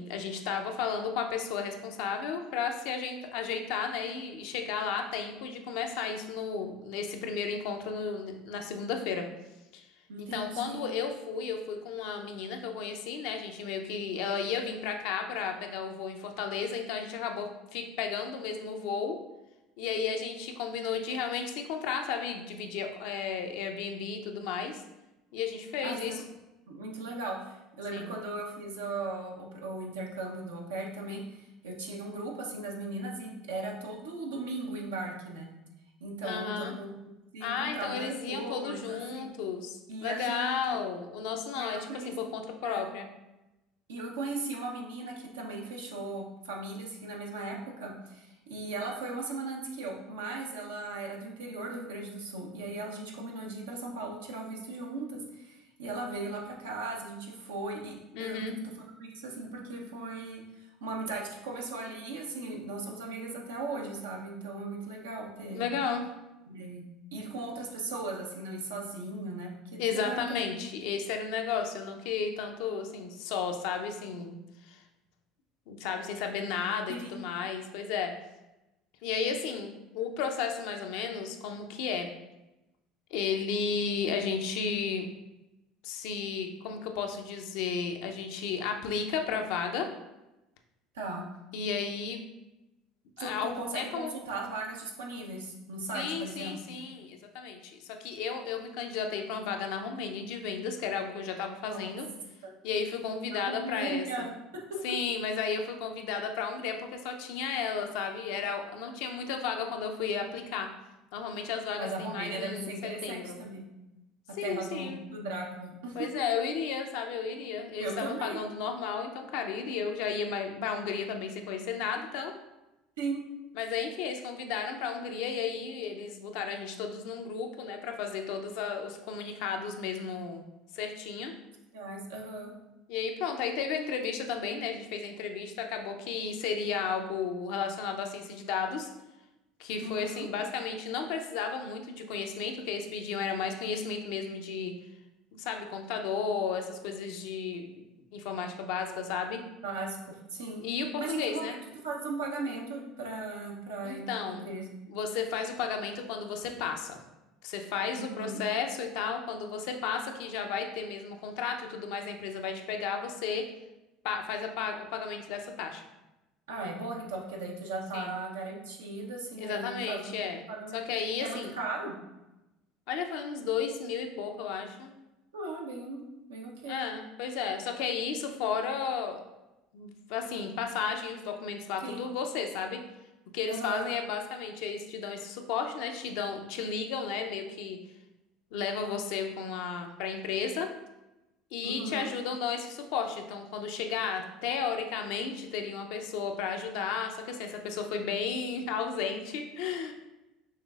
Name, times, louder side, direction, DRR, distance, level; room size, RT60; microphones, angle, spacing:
voice 1, 0.0-9.3 9.7-9.9 10.2-19.2 19.8-24.8 25.3-26.2 27.9-28.1 36.2-36.7 37.4-43.1 58.1-58.6 65.5-66.1 69.8-74.4 74.6-74.8 75.7-78.1 79.0-82.1 83.1-85.1 85.8-89.9 91.5-92.2 93.2-94.1 95.9-102.1 102.6-104.3 104.8-110.7 111.1-113.4 114.4-115.0 115.9-122.3 123.5-130.4 130.7-131.3 132.9-138.9 139.6-144.7 145.3-147.8 148.1-149.4 150.6-151.6 153.8-154.5 154.9-157.0 157.4-163.5 164.0-165.8 167.9-168.1 169.4-170.4 170.7-171.5 172.9-174.9 176.7-179.2 179.7-182.8 183.3-187.8 188.5-190.7 191.5-199.9, left 6 dB, 70° left, 5 dB, 0.5 m, -33 dB
voice 2, 10.1-10.9 25.8-26.2 26.7-35.5 36.0-37.0 37.3-39.3 39.9-40.8 41.5-42.1 42.6-42.9 43.9-57.9 58.2-58.4 58.8-65.7 66.5-66.8 67.1-70.4 76.9-77.2 90.9-91.2 93.2-96.6 101.7-101.9 102.4-102.6 103.3-104.8 111.8-113.7 114.4-116.1 117.8-118.4 123.0-123.2 131.7-132.5 139.8-140.3 149.6-150.6 151.0-151.5 151.8-154.8 158.0-158.4 166.5-170.1 170.5-170.8 171.2-172.0 175.3-176.0 176.3-176.8 181.8-182.1 183.5-183.9 191.6-192.1, right 2 dB, 90° right, 0 dB, 0.7 m, -38 dB
5.6 x 3.2 x 2.4 m, 0.98 s
hypercardioid pair, 80°, 0 cm